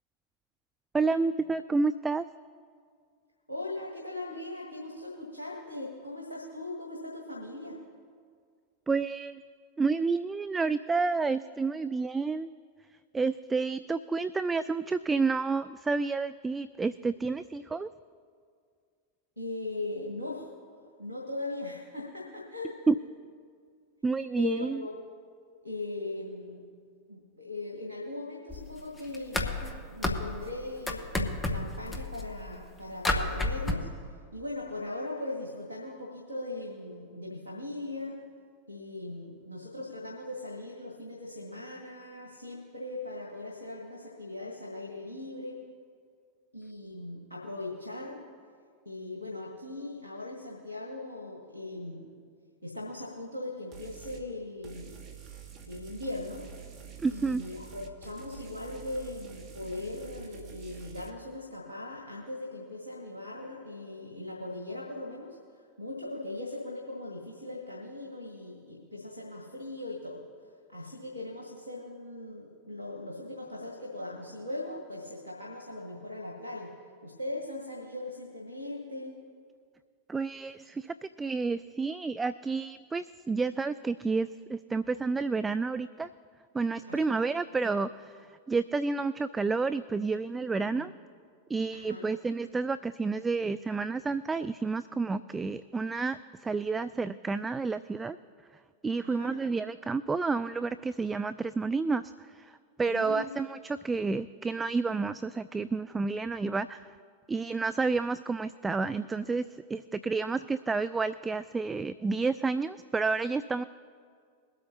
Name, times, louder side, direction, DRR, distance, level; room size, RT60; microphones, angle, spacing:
voice 1, 0.9-2.3 8.9-9.4 9.8-12.5 13.1-17.9 22.9-23.0 24.0-24.8 57.0-57.4 80.1-86.1 86.5-90.9 91.5-98.2 98.8-107.0 107.3-113.6, right 4 dB, 15° right, 13 dB, 0.3 m, -30 dB
voice 2, 3.5-7.8 19.4-20.5 21.0-22.8 24.4-24.9 25.6-26.6 27.1-33.9 34.3-38.2 38.7-45.6 46.5-48.2 48.9-52.1 52.6-55.0 55.7-56.5 57.1-70.2 70.7-76.7 77.0-79.1 86.9-87.1 90.5-90.8 91.7-92.0 99.0-99.4 102.8-103.3, left 2 dB, 85° left, -2 dB, 1.7 m, -39 dB
sound 1, 28.5-28.8 29.1-30.6 30.9-32.6 33.0-33.7, left 2 dB, 15° left, 1.5 m, -31 dB
sound 2, 53.7-54.2 54.6-61.1, right 8 dB, 35° right, 1.5 m, -47 dB
22.5 x 8.5 x 2.8 m, 2.1 s
figure-of-eight pair, 90°, 0 cm